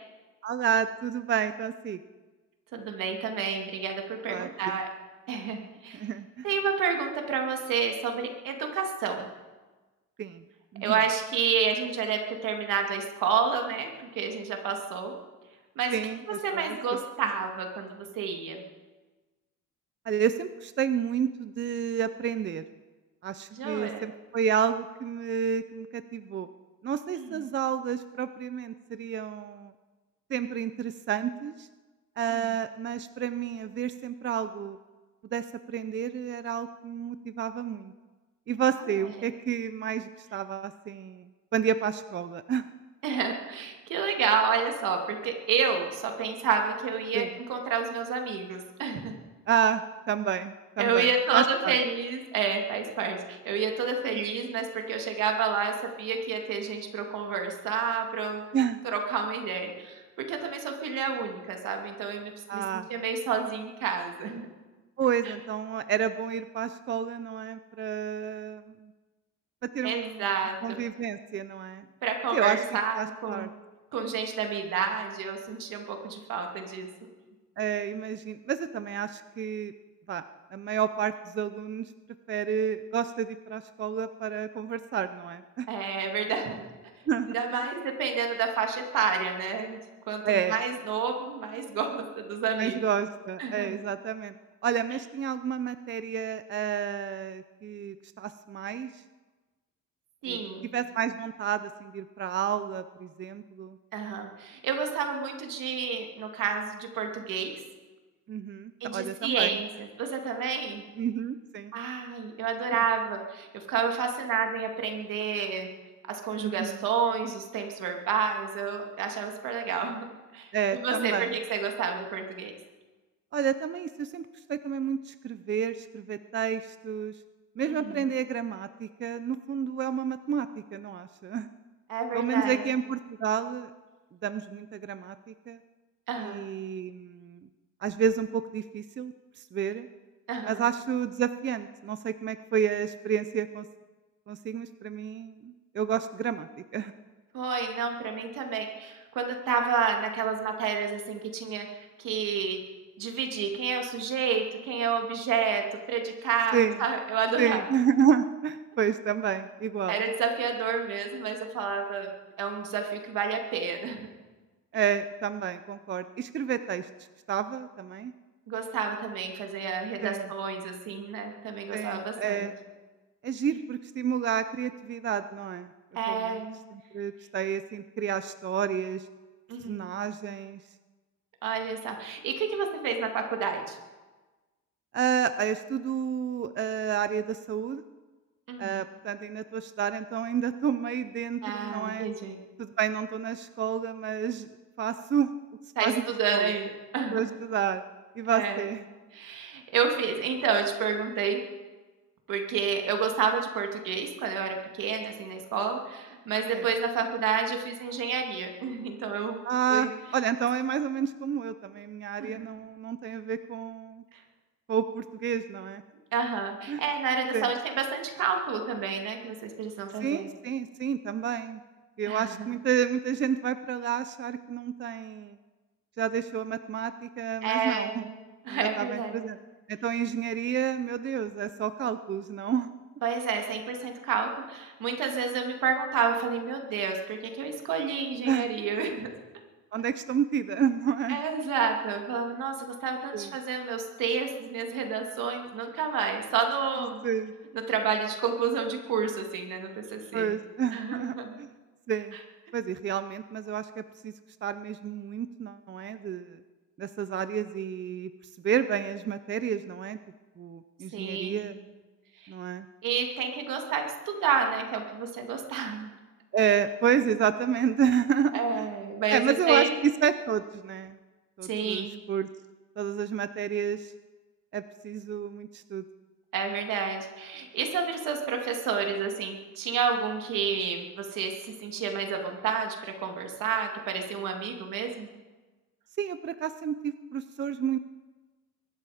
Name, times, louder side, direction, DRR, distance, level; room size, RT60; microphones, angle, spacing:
voice 1, 0.4-2.0 4.3-4.7 5.9-6.5 10.2-10.4 10.7-11.0 15.9-16.2 16.5-17.0 20.1-22.6 23.2-26.5 26.8-29.7 30.3-31.7 32.2-34.8 35.3-37.9 38.5-41.3 41.5-42.6 47.1-47.3 49.5-49.8 50.1-51.8 54.1-54.2 58.5-58.8 62.5-62.9 65.0-68.9 69.7-70.2 70.6-71.8 72.3-72.6 72.9-73.5 77.6-79.7 80.1-80.2 80.5-81.9 82.3-85.7 87.1-87.3 90.2-90.6 92.5-94.3 94.6-98.9 100.3-100.4 100.7-103.8 108.3-109.5 111.0-111.7 116.4-116.9 120.5-121.3 123.3-127.1 127.6-131.5 132.1-133.7 134.2-135.6 136.2-137.5 137.8-139.1 139.5-139.9 140.4-143.7 144.3-146.5 146.7-146.9 156.5-156.8 157.4-160.0 164.7-166.9 167.3-168.1 170.0-170.3 171.7-172.5 173.2-175.7 176.1-176.5 176.7-179.0 179.6-180.6 184.9-187.8 188.6-192.1 192.6-194.5 194.8-195.3 195.8-196.5 197.1-197.8 198.2-198.8 206.5-206.6 209.4-214.0 214.7-215.8 216.7-216.8 217.3-217.5 220.0-221.6 222.0-225.4 226.0-228.0 228.5-229.4 229.7-232.7 238.3-238.5 239.7-241.2 243.1-243.3 246.8-247.3 250.1-251.5 251.9-252.2 252.5-254.1 254.4-256.4 256.8-258.1 258.4-260.0 260.4-261.6 262.3-262.7 266.3-268.7 269.1-271.0 271.4-272.3 272.8-273.9 274.5-275.8 286.0-287.8, right 8 dB, 35° right, 12 dB, 0.6 m, -30 dB
voice 2, 2.7-4.9 5.3-6.1 6.4-9.3 10.8-15.2 15.8-16.0 16.3-18.6 23.5-24.0 27.2-27.4 32.3-32.4 39.2-39.3 43.0-49.1 50.8-58.4 58.8-60.0 60.3-64.5 69.8-70.8 72.0-73.5 73.9-76.9 85.7-86.7 87.3-89.8 90.1-92.8 93.4-93.7 100.2-100.7 103.9-107.6 108.8-110.8 111.7-115.7 116.1-120.1 120.3-120.5 120.8-122.5 127.6-128.1 131.9-132.6 136.1-136.4 140.3-140.6 147.3-152.6 153.0-155.6 155.9-157.6 159.9-162.1 162.4-164.1 168.5-172.5 175.9-176.6 179.5-179.9 181.4-183.8 188.5-188.8 191.4-192.4 195.8-197.3 198.3-198.7 199.1-201.4 202.3-209.9 212.2-212.5 214.1-214.2 216.1-220.3 222.1-222.5 227.4-228.2 228.4-229.2 233.0-239.1 241.1-247.0 247.5-250.3 250.7-251.3 260.9-261.6 262.2-262.3 262.8-265.9 268.3-269.8 271.4-272.0 276.3-285.1, right 6 dB, 90° right, 3 dB, 2.4 m, -30 dB
23.0 x 12.0 x 5.0 m, 1.2 s
cardioid pair, 130°, 32 cm